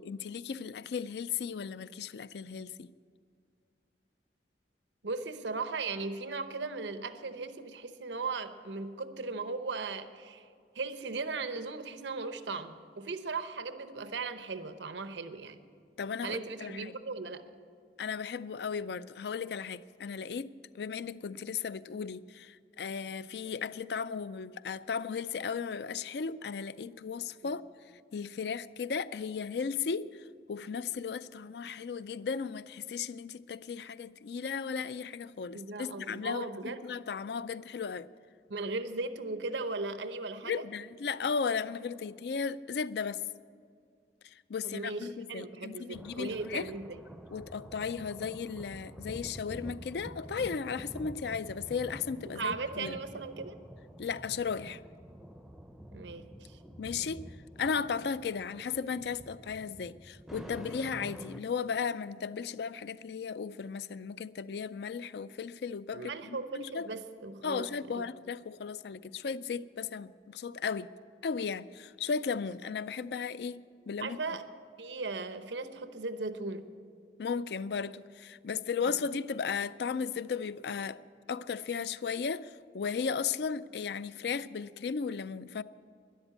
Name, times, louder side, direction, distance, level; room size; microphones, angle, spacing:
voice 1, 0.0-2.9 16.0-16.9 18.0-27.6 28.1-30.2 30.5-38.1 40.5-43.2 44.5-46.7 47.3-53.0 54.0-54.8 56.8-57.2 57.6-66.9 67.4-70.9 71.2-73.6 73.9-74.2 77.2-81.0 81.3-85.6, left 6 dB, 70° left, 0.4 m, -35 dB
voice 2, 5.0-10.5 10.7-15.6 16.2-17.4 27.4-27.6 35.5-36.8 38.5-40.7 44.6-47.0 52.3-53.6 55.9-56.6 65.9-68.1 74.0-74.5 74.8-76.7 78.9-79.0, right 3 dB, 90° right, 0.8 m, -37 dB
sound 1, 45.9-61.4, equal, ahead, 0.5 m, -48 dB
12.5 x 11.0 x 8.7 m
head